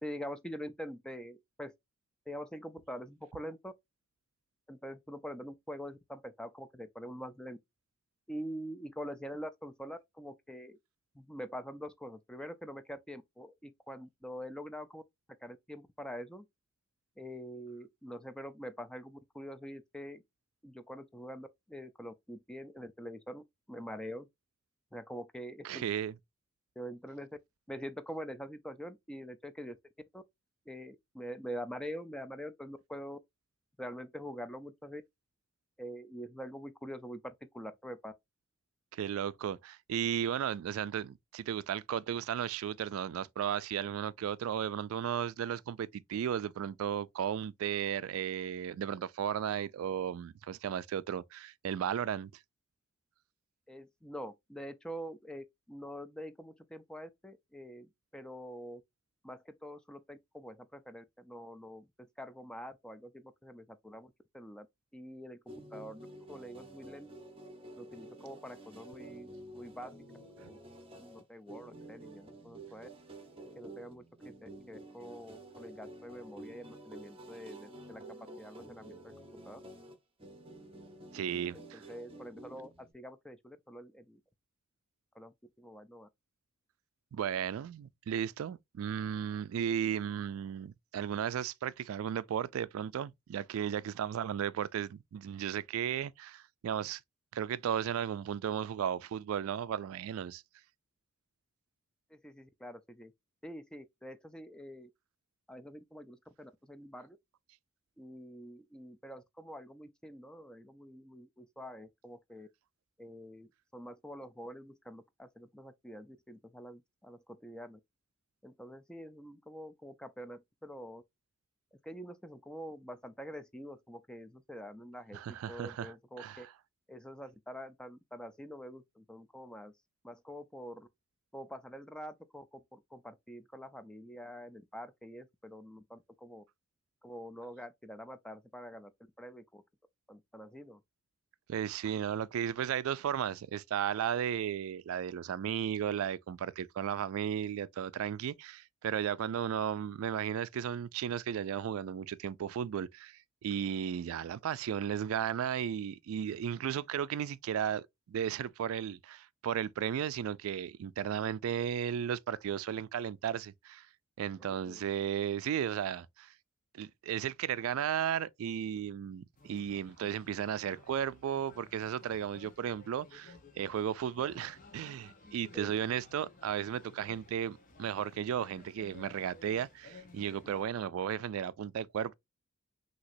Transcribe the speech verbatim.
Sí, digamos que yo lo intenté, pues digamos que el computador es un poco lento, entonces uno poniendo en un juego tan pesado como que se pone más lento. Y, y como lo decían en las consolas, como que me pasan dos cosas. Primero, que no me queda tiempo y cuando he logrado como sacar el tiempo para eso, eh, no sé, pero me pasa algo muy curioso y es que yo cuando estoy jugando eh, Call of Duty en, en el televisor me mareo, o sea, como que Que yo entro en ese, me siento como en esa situación y el hecho de que yo esté quieto eh, me, me da mareo, me da mareo, entonces no puedo realmente jugarlo mucho así eh, y eso es algo muy curioso, muy particular que me pasa. Qué loco. Y bueno, o sea, ento- si te gusta el C O D, te gustan los shooters, ¿no, no has probado así alguno que otro? O de pronto unos de los competitivos, de pronto Counter, eh, de pronto Fortnite, o ¿cómo se llama este otro? El Valorant. Es, no, de hecho, eh, no dedico mucho tiempo a este, eh, pero más que todo solo tengo como esa preferencia, no, no descargo más o algo así porque se me satura mucho el celular y en el computador, como le digo, es muy lento, lo utilizo como para cosas muy, muy básicas, como, no sé, Word, Excel y esas cosas suaves, que no tengan mucho que, te- que ver con, con el gasto de memoria y almacenamiento de, de, de la capacidad de almacenamiento del computador. Sí, Entonces, por ejemplo, solo, así digamos que de shooter, solo el, el Call of Duty Mobile no va. bueno, listo. Mm, ¿y mm, alguna vez has practicado algún deporte de pronto? Ya que, ya que estamos hablando de deportes, yo sé que, digamos, creo que todos en algún punto hemos jugado fútbol, ¿no? Por lo menos. Sí, sí, sí, sí, claro, sí, sí. Sí, sí, de hecho sí, eh, a veces hay como algunos campeonatos en el barrio, y, y, pero es como algo muy chill, ¿no? Algo muy, muy, muy suave, como que eh, son más como los jóvenes buscando hacer otras actividades distintas a las, a las cotidianas. Entonces sí, es un como, como campeonato, pero es que hay unos que son como bastante agresivos, como que eso se dan en la jeta y todo, entonces como que eso es así tan, tan, tan así, no me gustan, son como más, más como por, como pasar el rato, como, como por compartir con la familia en el parque y eso, pero no tanto como, como uno ga- tirar a matarse para ganarse el premio y como que no, tan, tan así, ¿no? Pues sí, ¿no? Lo que dice, pues hay dos formas. Está la de la de los amigos, la de compartir con la familia, todo tranqui. Pero ya cuando uno, me imagino es que son chinos que ya llevan jugando mucho tiempo fútbol y ya la pasión les gana y, y incluso creo que ni siquiera debe ser por el, por el premio, sino que internamente los partidos suelen calentarse. Sí, Entonces, sí, o sea es el querer ganar y, y entonces empiezan a hacer cuerpo, porque esa es otra, digamos, yo por ejemplo eh, juego fútbol y te soy honesto, a veces me toca gente mejor que yo, gente que me regatea y yo digo, pero bueno, me puedo defender a punta de cuerpo.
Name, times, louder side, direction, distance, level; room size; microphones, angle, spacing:
voice 1, 0.0-1.7 2.3-3.7 4.7-7.6 8.3-10.8 11.1-15.0 15.4-16.5 17.2-20.2 20.6-24.3 24.9-25.8 26.8-27.3 27.7-29.8 30.1-30.2 30.7-33.2 33.8-35.0 35.8-38.1 53.7-58.8 59.2-64.7 64.9-67.1 67.8-70.0 70.4-70.6 71.0-72.9 73.6-78.0 78.4-79.2 79.5-79.6 81.7-84.2 85.2-86.1 102.1-103.1 103.4-104.9 105.5-107.2 108.0-112.5 113.0-117.8 118.4-121.0 121.8-125.2 125.5-126.5 126.9-129.7 130.0-130.9 131.3-136.4 137.0-138.9 139.2-139.6 140.1-140.8 164.4-164.8 175.5-175.8, equal, 5° left, 0.4 m, -45 dB
voice 2, 25.6-26.1 38.9-52.3 81.1-81.8 87.1-97.0 97.3-100.4 125.1-126.5 141.5-163.9 164.2-166.3 166.7-182.1, right 9 dB, 75° right, 0.3 m, -35 dB
sound 1, 65.5-82.9, right 1 dB, 25° right, 1.0 m, -50 dB
sound 2, 169.4-180.6, left 3 dB, 40° left, 1.1 m, -56 dB
6.0 x 2.8 x 2.6 m
head